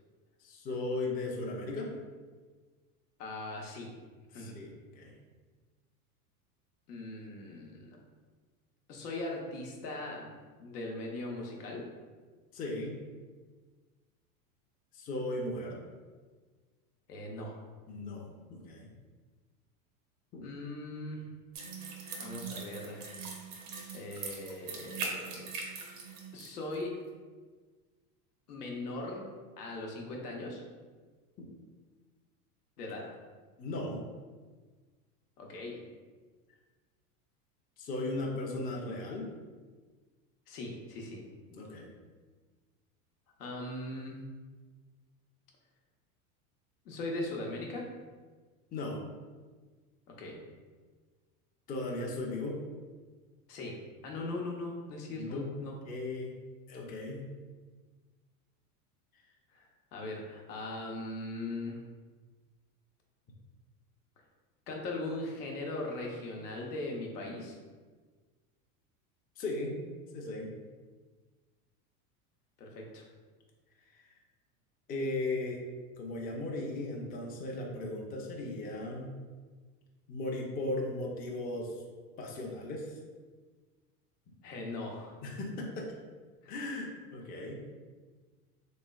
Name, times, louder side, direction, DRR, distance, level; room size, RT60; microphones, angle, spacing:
voice 1, 0.4-1.9 4.3-5.1 12.5-12.9 14.9-15.8 17.9-18.9 20.3-20.5 31.4-31.5 33.6-34.0 37.8-39.3 41.5-41.9 48.7-49.0 51.7-52.6 55.2-55.5 55.9-56.3 56.7-57.2 69.4-69.8 70.1-70.5 73.9-74.1 74.9-75.6 76.0-79.1 80.1-81.8 82.2-83.0 85.2-85.9 86.5-87.5, left 2 dB, 20° left, -1 dB, 0.4 m, -37 dB
voice 2, 3.2-3.9 4.3-4.6 6.9-8.0 8.9-10.3 10.6-11.9 17.1-17.6 20.4-21.3 22.2-23.1 23.9-25.5 26.3-27.0 28.5-29.3 29.6-30.6 32.8-33.1 35.4-35.8 40.5-41.2 43.4-44.2 46.8-48.0 50.2-50.4 53.5-53.8 54.0-55.8 59.5-61.8 64.7-67.6 72.6-73.1 84.4-85.2 86.4-86.5, left 2 dB, 85° left, -1 dB, 0.8 m, -39 dB
sound 1, 21.6-26.5 26.7-26.8, right 4 dB, 80° right, 0.8 m, -41 dB
3.1 x 3.1 x 2.3 m, 1.4 s
hypercardioid pair, 100°, 45 cm